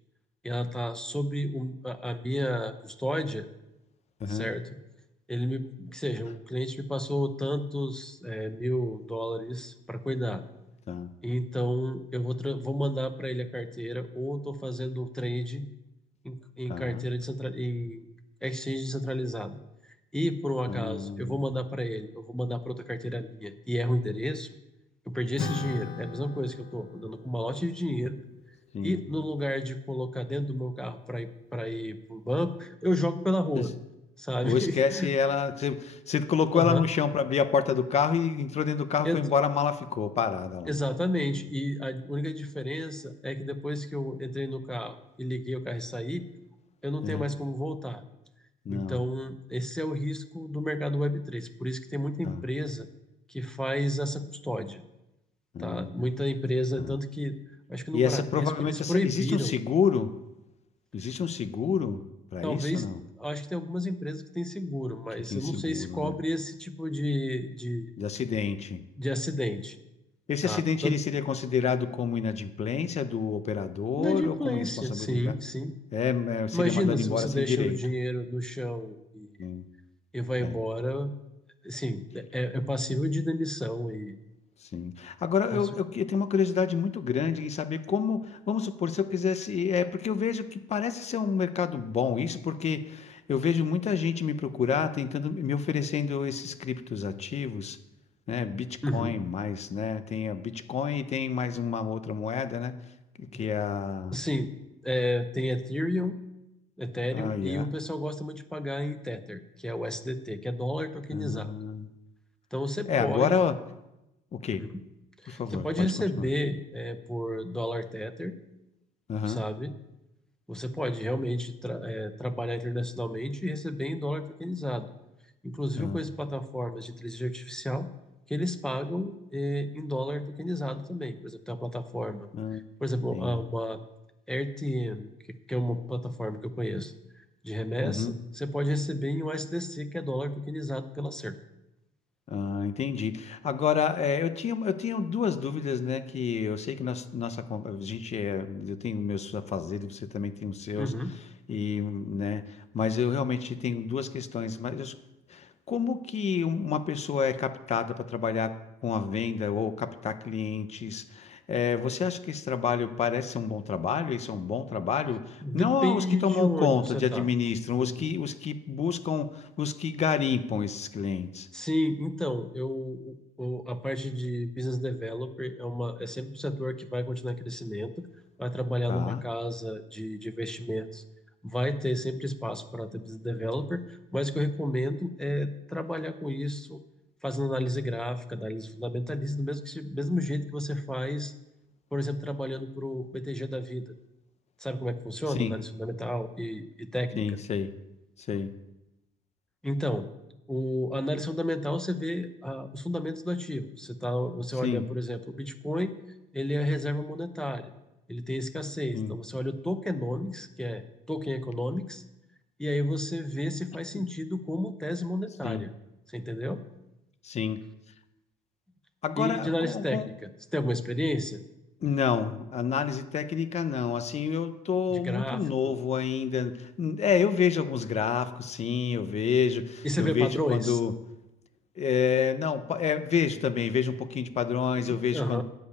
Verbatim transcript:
e ela tá sob um- a, a minha custódia, Aham. certo? Ele me, que seja, o cliente me passou tantos é, mil dólares para cuidar. Tá. Então, eu vou, tra- vou mandar para ele a carteira, ou estou fazendo o trade em, em Tá. carteira de centra, em exchange descentralizada. E, por um acaso, eu vou Ah, mandar para ele, eu vou mandar para outra carteira minha e erro o endereço, eu perdi esse dinheiro. É a mesma coisa que eu estou andando com uma lote de dinheiro e, sim. no lugar de colocar dentro do meu carro para ir para ir para o banco, eu jogo pela rua, sabe? Ou esquece ela. Você, você colocou ela no Aham. chão para abrir a porta do carro e entrou dentro do carro, foi embora, a mala ficou parada lá. Exatamente. E a única diferença é que depois que eu entrei no carro e liguei o carro e saí, eu não tenho mais como voltar. Não. Então, esse é o risco do mercado web três. Por isso que tem muita Tá. empresa que faz essa custódia, tá? Ah, Muita empresa, tá. tanto que acho que no E essa Bradesco eles provavelmente essa, existe um proibiram. seguro? Existe um seguro para isso ou Talvez, não? acho que tem algumas empresas que têm seguro, Que mas tem eu não sei se seguro, né? cobre esse tipo de, de, De acidente. de acidente, Esse tá? acidente ele Tanto seria considerado como inadimplência do operador ou como inadimplência, sim, responsabilidade? sim. É, é, seria Imagina mandado se embora você sem deixa o direito. dinheiro no chão Sim, e, e vai é, embora, assim, é, é passível de demissão e sim. Agora, eu, eu que- tenho uma curiosidade muito grande em saber como, vamos supor, se eu quisesse, é porque eu vejo que parece ser um mercado bom isso, porque eu vejo muita gente me procurar tentando, me oferecendo esses criptos ativos, né? Bitcoin, Uhum. mais, né? Tem a Bitcoin e tem mais uma outra moeda, né? Que que é a, Assim, é, tem Ethereum, Ethereum, ah, e o yeah. pessoal gosta muito de pagar em Tether, que é o S D T, que é dólar tokenizado. Então você É, pode, agora, ok, uhum, por você favor, pode pode continuar. receber é, por dólar Tether, Aham. sabe? Você pode realmente tra- é, trabalhar internacionalmente e receber em dólar tokenizado. Inclusive, eu Ah, conheço plataformas de inteligência artificial que eles pagam é, em dólar tokenizado também. Por exemplo, tem uma plataforma, ah, por exemplo, a- sim. uma R T M, que, que é uma plataforma que eu conheço de remessa, Uhum. você pode receber em U S D C, que é dólar tokenizado pela Circle. Ah, entendi. Agora, é, eu tinha, eu tenho duas dúvidas, né? Que eu sei que nós, nossa, con- a gente é, eu tenho meus afazeres, você também tem os seus, Uhum. e, né? Mas eu realmente tenho duas questões. Mas eu- como que uma pessoa é captada para trabalhar com a venda ou captar clientes? É, você acha que esse trabalho parece ser um bom trabalho? Isso é um bom trabalho? Não os que Depende de tomam onde conta você de está. administram, os que, os que buscam, os que garimpam esses clientes. Sim, então, eu, o- a parte de business developer é, uma, é sempre um setor que vai continuar em crescimento, vai trabalhar numa Tá? casa de, de investimentos, vai ter sempre espaço para ter business developer, mas o que eu recomendo é trabalhar com isso, fazendo análise gráfica, análise fundamentalista, do mesmo, que, se- mesmo jeito que você faz, por exemplo, trabalhando para o B T G da vida. Sabe como é que funciona? Análise Sim, fundamental e, e sim, técnica. sei, sei. Então, o, a análise fundamental você vê ah, os fundamentos do ativo. Você, tá, você olha, por Sim, exemplo, o Bitcoin, ele é reserva monetária, ele tem escassez. Então, sim, você olha o tokenomics, que é token economics, e aí você vê se faz sentido como tese monetária. sim, Você entendeu? sim. E de Agora, análise com, com- técnica, você tem alguma experiência não, análise técnica não. Assim, eu de tô muito gráfico? novo ainda. É, eu vejo alguns gráficos, sim, eu vejo. E você Eu vê vejo padrões? quando. É, não, pa- é, vejo também, vejo um pouquinho de padrões, eu vejo quando Aham.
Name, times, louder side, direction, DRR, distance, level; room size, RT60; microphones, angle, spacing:
voice 1, 0.4-3.5 4.3-4.8 5.3-10.4 11.2-15.7 16.2-18.1 18.4-19.6 20.1-24.5 25.1-28.2 28.8-33.7 34.2-35.1 36.5-36.9 39.0-39.2 40.7-46.2 46.8-48.0 48.7-52.9 53.3-54.8 55.6-57.4 57.7-59.5 62.4-62.9 63.2-67.9 69.0-69.8 70.4-71.0 74.0-75.8 76.5-79.3 80.1-81.1 81.6-84.2 85.5-85.6 98.8-99.2 103.3-103.4 104.1-104.5 104.8-106.2 106.8-111.5 112.5-113.4 114.6-114.7 115.2-118.4 119.2-119.7 120.5-124.9 125.4-127.9 128.3-133.8 134.3-135.1 135.5-141.4 150.7-151.2 165.4-167.3 171.5-178.1 178.4-181.0 181.4-186.8 187.2-191.3 191.9-193.8 194.6-197.4 199.6-200.1 200.5-205.9 206.3-207.7 208.1-212.0 212.6-215.7 216.1-216.6 219.2-221.4 224.9-225.8 229.8-230.8 234.9-235.4, left 1 dB, 5° left, 9 dB, 0.8 m, -31 dB
voice 2, 16.7-17.0 20.7-21.4 28.7-29.0 33.6-33.7 34.4-40.7 47.0-47.3 48.6-49.0 52.2-52.4 55.5-55.9 56.8-56.9 57.9-60.1 60.9-62.0 62.3-63.0 65.3-66.1 68.0-68.8 70.3-75.4 75.9-77.8 79.4-79.7 80.4-80.6 84.6-97.8 98.3-102.8 103.2-104.2 107.1-107.7 111.1-111.9 112.9-113.6 114.3-114.6 115.3-115.9 116.2-116.3 119.1-119.4 125.8-126.0 132.3-132.6 133.1-133.4 137.8-138.1 142.3-150.9 151.5-154.9 155.3-158.5 158.8-171.5 178.9-179.2 195.3-195.5 197.2-197.7 198.3-198.5 204.6-204.9 208.9-209.1 215.4-215.7 217.2-217.6 219.0-220.1 221.8-230.9 231.8-235.4, left 7 dB, 40° left, 12 dB, 0.8 m, -29 dB
Acoustic guitar / Strum, 25.4-30.2, left 5 dB, 90° left, 1.2 m, -41 dB
10.5 x 5.2 x 8.4 m, 0.92 s
cardioid pair, 110°, 17 cm